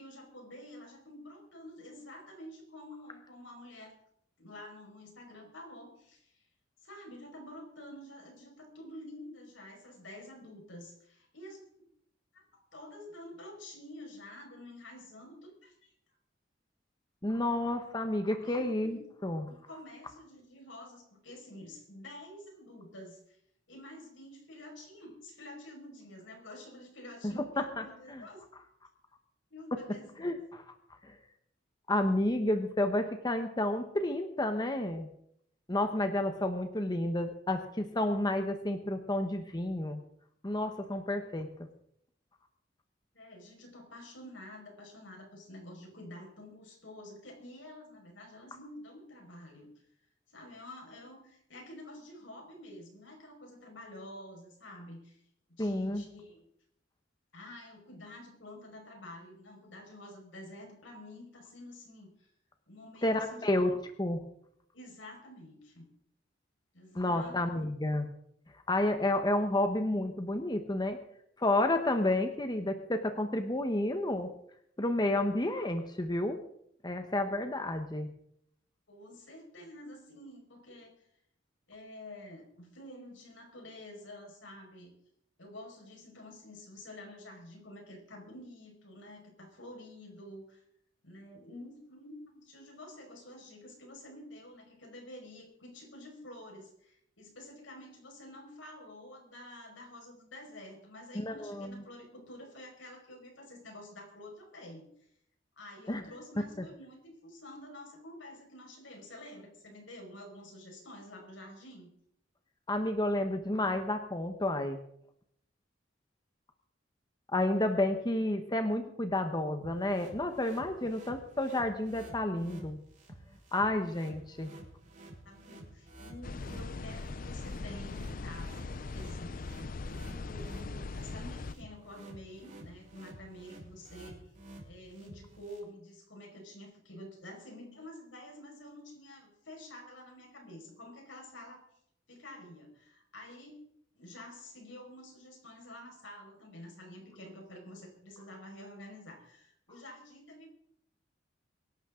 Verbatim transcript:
eu já podei, elas já estão brotando exatamente como, como a mulher lá no, no Instagram falou. Sabe, já tá brotando, já, já tá tudo linda já, essas dez adultas. E as, todas dando brotinho já, dando enraizando, tudo perfeito. Nossa, amiga, que isso? Um comércio de, de rosas, porque assim, dez adultas e mais vinte filhotinhos, filhotinhos mudinhas, né? Porque eu chamo de filhotinho, e os bebezinhos. Amiga do céu, vai ficar então trinta, né? Nossa, mas elas são muito lindas. As que são mais assim pro tom de vinho. Nossa, são perfeitas. É, gente, eu tô apaixonada, apaixonada por esse negócio de cuidar, é tão gostoso. Porque, e elas, na verdade, elas não dão trabalho, sabe? É, uma- é, um- é aquele negócio de hobby mesmo, não é aquela coisa trabalhosa, sabe? De, Sim. de ah, eu cuidar de planta dá trabalho. Não, cuidar de rosa do deserto, para mim, tá sendo assim, um momento assim de. Terapêutico. Exatamente. Nossa, Exatamente. amiga. Ai, é, é um hobby muito bonito, né? Fora também, querida, que você está contribuindo para o meio ambiente, viu? Essa é a verdade. Com certeza, assim, porque é, verde, natureza, sabe? Eu gosto disso, então, assim, se você olhar meu jardim, como é que ele tá bonito, né? Que tá florido, né? E isso também partiu de você, com as suas dicas que você me deu, né? O que que eu deveria, que tipo de flores. Especificamente, você não falou da, da rosa do deserto, mas aí quando eu cheguei na Não. floricultura, foi aquela que eu vi e falei assim, esse negócio da flor também. Aí eu trouxe, mas foi muito em função da nossa conversa que nós tivemos. Você lembra que você me deu uma- algumas sugestões lá para o jardim? Amiga, eu lembro demais da conta, ai. Ainda bem que você é muito cuidadosa, né? Nossa, eu imagino o tanto que seu jardim deve estar lindo. Ai, gente. Tá tudo. E eu quero que você tenha em casa, porque assim, o, essa linha pequena que eu arrumei, né, com macramê, que você eh, me indicou, me disse como é que eu tinha, que eu, assim, me deu umas ideias, mas eu não tinha fechado ela na minha cabeça, como que aquela sala ficaria. Aí já segui algumas sugestões lá na sala também, na salinha pequena que eu falei com você que precisava reorganizar. O jardim teve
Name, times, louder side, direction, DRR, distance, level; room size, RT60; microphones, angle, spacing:
voice 1, 0.0-4.0 4.4-6.4 6.8-11.6 12.3-12.4 12.7-15.9 18.4-19.1 19.5-23.4 23.7-28.4 29.5-30.3 43.1-49.7 50.3-55.2 55.5-56.5 57.3-62.3 62.7-63.8 64.7-65.9 66.7-67.7 78.9-80.9 81.7-84.9 85.4-90.6 91.0-104.9 105.6-111.9 125.3-129.5 129.9-134.3 134.7-141.6 142.1-143.6 143.9-150.5, left 1 dB, 90° left, 1 dB, 5.4 m, -49 dB
voice 2, 17.2-19.5 27.2-28.2 30.2-30.6 31.0-31.1 31.9-35.1 35.7-40.0 40.4-41.5 55.6-56.0 63.0-63.7 64.0-64.2 66.9-68.1 68.7-71.0 71.4-74.3 74.8-76.4 76.8-78.1 101.1-101.8 105.9-106.0 112.7-114.8 117.3-122.8 123.5-124.5, left 1 dB, 25° left, 6 dB, 1.1 m, -31 dB
Sidechain Pulse, 119.6-135.6, right 1 dB, 45° right, 4.5 m, -52 dB
sound 1, 126.2-131.5, left 3 dB, 50° left, 0.5 m, -40 dB
23.5 x 12.0 x 3.8 m, 0.70 s
head